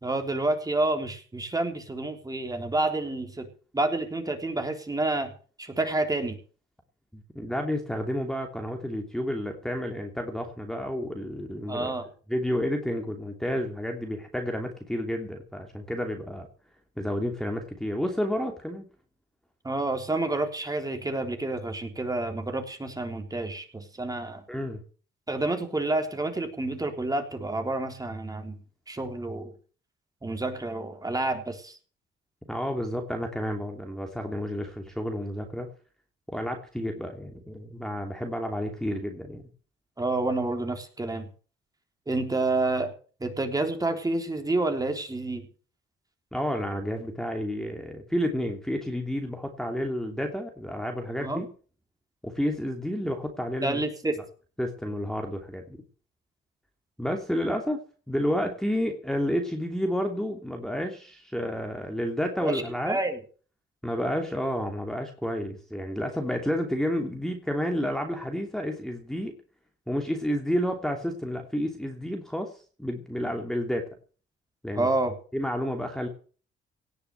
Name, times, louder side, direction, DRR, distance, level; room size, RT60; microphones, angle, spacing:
voice 1, 0.0-3.5 3.7-5.3 5.6-6.4 11.7-12.0 19.6-24.4 25.3-28.6 28.9-29.5 30.2-31.8 40.0-41.3 42.1-42.9 43.2-45.5 51.2-51.4 53.6-54.2 62.4-63.2 74.8-75.1, right 2 dB, 20° right, 5 dB, 3.6 m, -29 dB
voice 2, 7.1-11.9 12.3-16.5 17.0-18.9 24.5-24.8 32.5-35.7 36.3-39.4 46.3-51.5 52.2-53.8 54.6-55.8 57.0-57.8 58.1-63.0 63.8-69.3 69.9-72.5 72.8-73.8 74.6-74.9 75.3-76.1, equal, ahead, 3 dB, 2.9 m, -30 dB
18.0 x 6.9 x 8.1 m, 0.40 s
cardioid pair, 90°, 20 cm